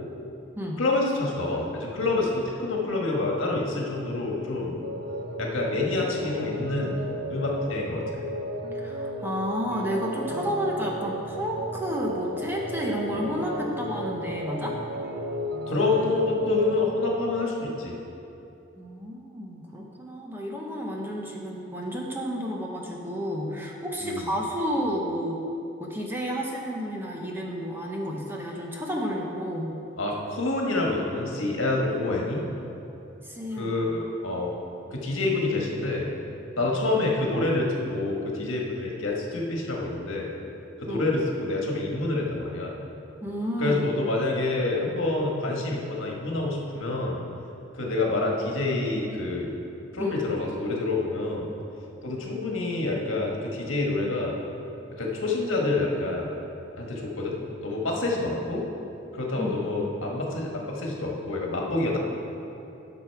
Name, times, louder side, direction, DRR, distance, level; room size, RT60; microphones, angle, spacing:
voice 1, 0.8-4.8 5.4-7.0 7.3-8.0 15.7-17.9 24.0-24.2 30.0-32.4 33.6-34.5 34.9-36.1 36.6-40.3 40.8-42.7 43.6-47.2 47.7-49.5 49.9-51.5 52.0-54.3 55.0-56.3 56.8-57.4 57.6-58.6 59.1-62.0, left 2 dB, 75° left, -1 dB, 1.5 m, -27 dB
sound 1, 4.8-17.3, equal, 45° right, 0.7 m, -34 dB
voice 2, 8.7-14.8 18.8-25.5 25.8-29.8 33.2-34.0 36.5-36.7 40.9-41.1 43.2-43.8 50.0-50.2 59.4-59.6, equal, 10° right, -1 dB, 0.8 m, -31 dB
11.5 x 6.2 x 4.6 m, 2.9 s
head